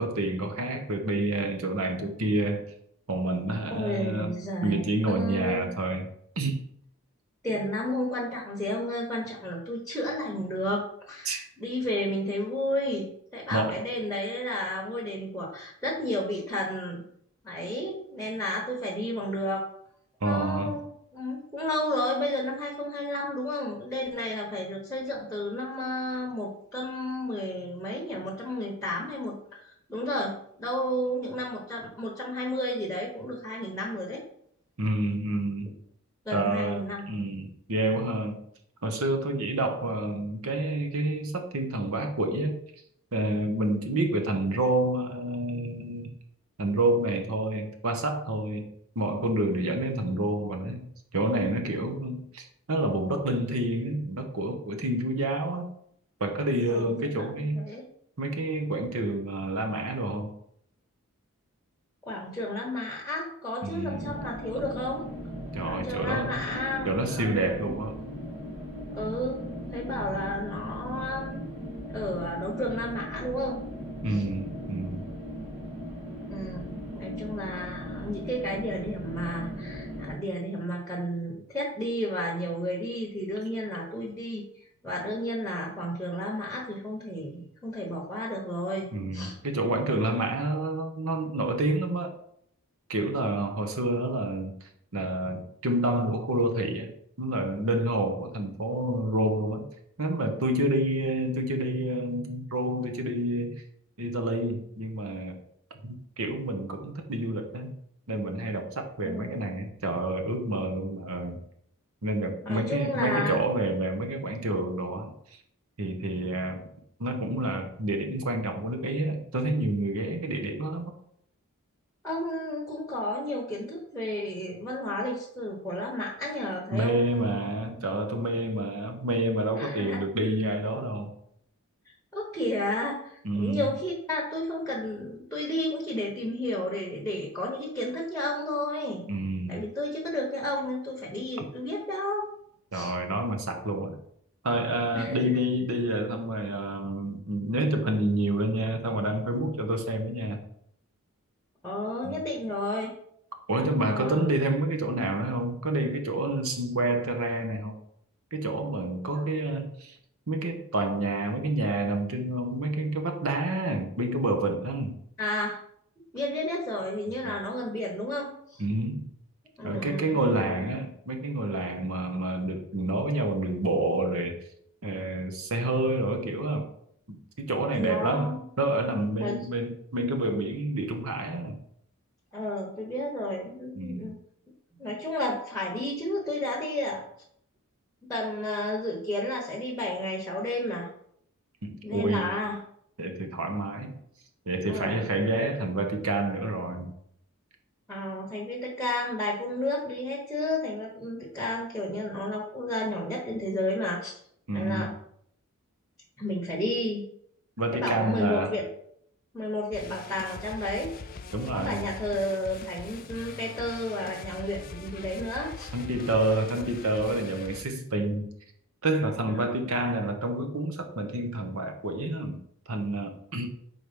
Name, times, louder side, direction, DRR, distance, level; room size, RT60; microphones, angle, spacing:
voice 1, 0.0-2.6 3.1-4.3 4.6-6.1 6.4-6.6 11.2-11.4 13.5-13.8 20.2-20.8 34.8-35.7 36.3-38.4 38.8-42.6 43.1-46.1 46.6-48.7 48.9-50.9 51.1-55.7 56.2-57.6 58.2-60.3 63.6-64.1 65.5-66.4 66.8-68.0 74.0-75.0 88.9-92.1 92.9-96.9 97.2-99.7 100.0-103.6 104.0-105.4 105.8-107.7 108.1-111.4 112.0-115.1 115.8-116.6 117.0-120.9 126.7-131.1 133.2-133.7 139.1-139.6 142.7-144.0 144.4-150.4 152.0-152.2 153.5-157.7 158.3-159.9 160.3-164.9 167.1-167.3 168.6-169.1 169.6-174.4 174.8-176.7 177.1-181.6 183.7-184.1 191.6-192.4 193.0-194.0 194.5-196.9 204.5-204.9 207.6-208.6 211.3-211.9 215.7-218.3 218.8-222.4 222.7-223.5, right 1 dB, 75° right, 5 dB, 1.0 m, -28 dB
voice 2, 3.7-5.7 7.4-17.0 17.4-19.7 20.2-20.8 21.1-34.2 36.2-37.1 56.7-57.8 62.0-65.1 65.6-67.7 68.9-71.4 71.9-73.6 76.2-84.5 84.8-89.3 109.0-109.4 112.4-113.4 122.0-127.5 127.7-127.8 129.6-130.0 132.1-139.1 139.5-142.3 142.7-142.9 144.9-145.4 151.6-152.9 153.8-154.2 159.1-159.2 165.2-165.6 166.1-168.6 169.6-170.6 177.7-178.4 179.2-179.4 182.3-184.2 184.8-187.0 188.1-190.9 191.8-192.6 194.7-195.0 197.9-204.1 204.5-204.9 206.2-207.0 207.7-208.6 209.3-211.0 211.5-215.7 219.3-219.5, left 1 dB, 5° left, -3 dB, 1.0 m, -32 dB
sound 1, 63.9-80.1, equal, 30° right, 2.1 m, -38 dB
sound 2, 209.7-217.6, left 4 dB, 40° left, 0.3 m, -42 dB
4.7 x 4.0 x 5.2 m, 0.68 s
head